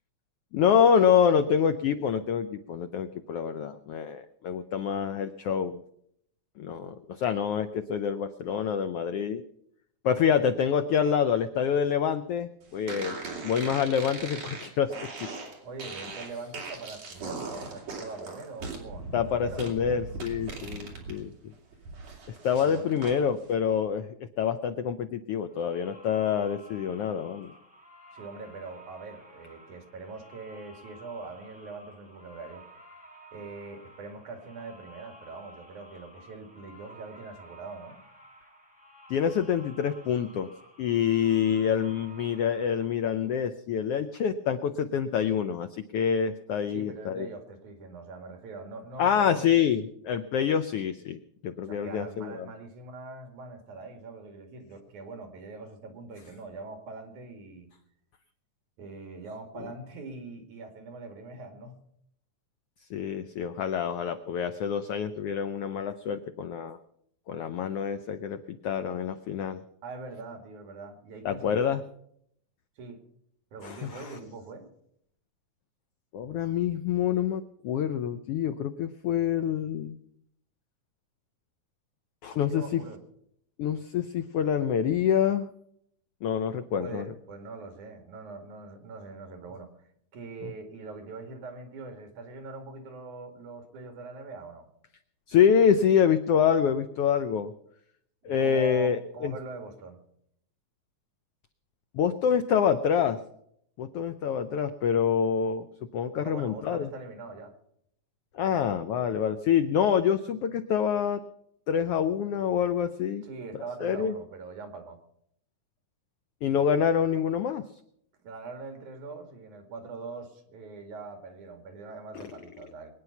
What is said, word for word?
No, no, no tengo equipo, no tengo equipo, no tengo equipo, la verdad. Me, me gusta más el show. No, o sea, no es que soy del Barcelona o del Madrid. Pues fíjate, tengo aquí al lado al estadio del Levante. Pues voy más al Levante que cualquier otro equipo. Oye, el Levante está para ascender, está para ascender, sí, sí, sí, sí. Estaba de primero, pero está bastante competitivo. Todavía no está decidido nada, ¿vale? Sí, hombre, pero a ver, eh, que esperemos que si eso, a mí el Levante es el equipo que me eh, esperemos que ascienda de primera, pero vamos, yo creo que lo que es el playoff ya lo tiene asegurado, ¿no? Tiene setenta y tres puntos y el, Mira, el Mirandés y el Elche están con setenta y uno, así que está ahí. Sí, pero está el playoff te estoy diciendo, o sea, me refiero. No, no, ah, no, sí, el playoff sí, sí. Yo creo o sea, que ya mal, malísimas van a estar ahí, ¿sabes lo que quiero decir? Yo, que bueno, que ya llegamos a este punto y dices, no, ya vamos para adelante y. Eh, ya vamos para adelante y, y ascendemos de primera, ¿no? Sí, sí, ojalá, ojalá, porque hace dos años tuvieron una mala suerte con la. Con la mano esa que le pitaron en la final. Ah, es verdad, tío, es verdad. ¿Te acuerdas? Sí, pero ¿con quién fue? ¿Qué equipo fue? Ahora mismo no me acuerdo, tío. Creo que fue el... No sé si... No sé si fue la Almería. No, no recuerdo. Pues, pues no lo sé. No, no, no, no sé, no sé, pero bueno. Que, y lo que te iba a decir también, tío, es, ¿estás siguiendo ahora un poquito los, los playoffs de la N B A o no? Sí, sí, he visto algo, he visto algo. Eh, ¿Cómo ves lo de Boston? Boston estaba atrás, Boston estaba atrás, pero supongo que ha remontado. Bueno, está eliminado ya. Ah, vale, vale. Sí, no, yo supe que estaba tres a uno o algo así. Sí, estaba tres a uno, pero ya empató. ¿Y no ganaron ninguno más? Ganaron el tres dos y en el cuatro dos eh, ya perdieron. Perdieron además de paliza, ¿sabes?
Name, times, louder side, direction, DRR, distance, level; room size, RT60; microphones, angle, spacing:
voice 1, 0.5-5.8 6.6-9.4 10.0-13.2 13.4-15.3 19.1-21.5 22.3-24.1 24.4-27.5 39.1-40.5 40.8-47.3 49.0-52.5 62.9-66.8 67.3-69.6 71.2-71.8 73.6-74.2 76.1-80.0 82.2-82.8 83.6-85.5 86.2-87.0 95.3-97.5 98.2-99.3 101.9-103.2 103.8-105.7 105.9-106.9 108.3-111.2 111.7-113.2 113.8-114.2 116.4-117.7, left 8 dB, 90° left, 10 dB, 1.3 m, -26 dB
sound 1, 12.9-21.2 21.5-23.2, right 3 dB, 55° right, 4.0 m, -39 dB
voice 2, 15.6-19.7 22.6-23.0 28.1-32.6 33.3-38.0 46.7-49.6 51.6-57.7 58.8-61.8 69.8-71.7 72.8-73.0 73.5-74.7 82.3-83.0 86.8-94.7 98.2-100.0 106.2-107.5 113.2-115.0 118.2-122.9, right 3 dB, 75° right, 5 dB, 3.5 m, -42 dB
sound 2, 25.5-42.9, equal, 5° right, 1.5 m, -52 dB
22.5 x 9.5 x 5.8 m, 0.72 s
omnidirectional pair, 3.5 m